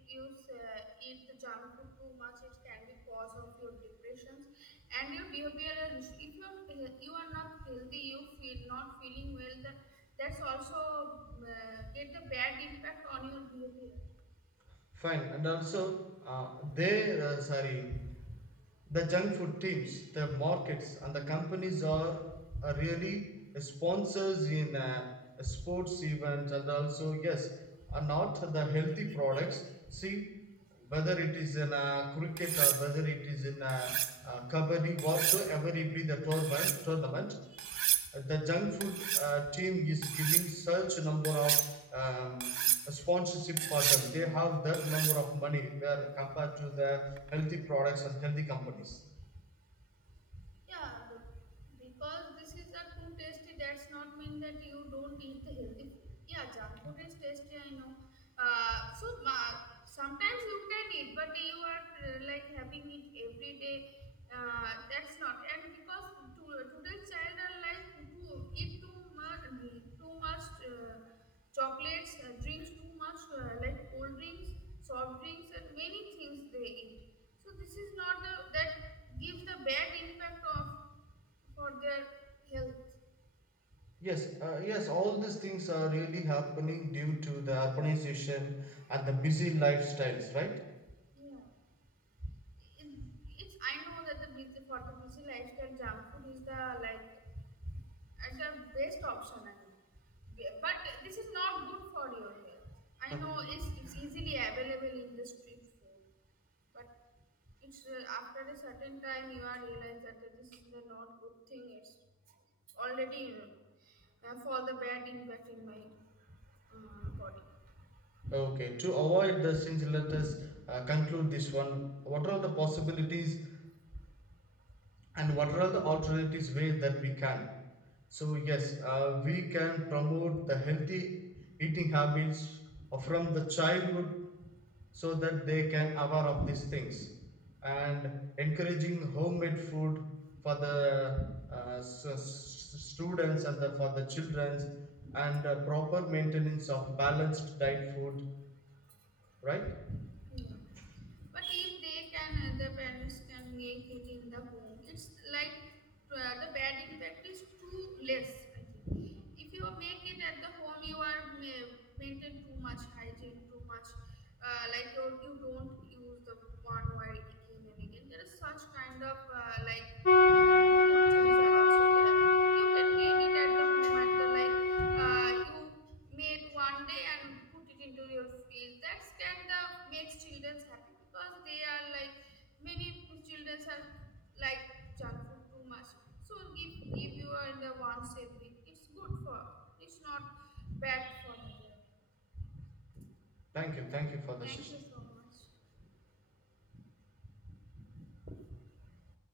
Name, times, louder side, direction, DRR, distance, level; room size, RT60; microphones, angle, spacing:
voice 1, 0.1-1.7 2.0-2.3 2.6-3.7 4.0-9.7 10.2-13.9 17.9-18.0 33.9-34.0 34.2-34.4 37.5-37.9 50.7-51.2 51.8-55.9 56.3-57.9 58.4-59.6 60.0-63.8 64.3-71.0 71.5-74.5 74.9-76.9 77.4-78.7 79.1-80.7 81.6-82.0 82.5-82.7 91.2-91.4 92.8-93.1 93.4-97.0 98.2-99.6 100.4-102.6 103.0-105.6 105.8-106.0 106.7-106.8 107.7-111.8 112.8-113.5 114.2-115.9 116.7-117.3 118.2-118.3 120.1-120.3 125.3-125.4 136.4-136.5 145.0-145.2 149.6-150.0 150.3-150.8 151.3-155.5 156.1-158.2 158.5-159.0 159.4-163.8 164.4-167.2 167.5-169.8 170.3-171.7 171.9-172.1 172.5-175.7 176.1-180.8 181.1-182.1 182.6-183.9 184.4-184.6 185.0-185.2 185.5-185.8 186.3-188.5 188.9-189.4 189.8-190.2 190.6-191.7 193.6-193.8 194.4-195.3 197.9-198.0, right 3 dB, 40° right, 7 dB, 3.8 m, -42 dB
voice 2, 15.0-18.0 18.9-22.3 22.6-25.1 25.4-27.5 27.9-29.6 29.9-30.4 30.9-34.0 34.2-37.4 38.1-41.6 41.9-42.6 42.9-49.0 56.8-56.9 84.0-90.7 103.1-103.3 103.8-104.0 118.3-120.4 120.7-123.6 125.1-127.5 128.1-131.2 131.6-132.6 132.9-134.3 134.9-137.1 137.6-140.1 140.4-141.2 141.5-144.7 145.1-148.2 149.4-149.7 150.8-150.9 193.5-194.8, right 1 dB, 10° right, -2 dB, 3.3 m, -34 dB
sound 1, 32.4-32.8 33.7-34.1 35.0-35.5 36.3-36.8 37.6-38.1 38.8-39.3 40.0-40.5 41.2-41.7 42.4-42.8 43.6-44.1 44.7-45.2 47.2-47.4, right 14 dB, 55° right, 2.5 m, -31 dB
sound 2, 170.1-175.4, left 3 dB, 40° left, 0.9 m, -25 dB
23.0 x 21.0 x 9.3 m, 0.99 s
head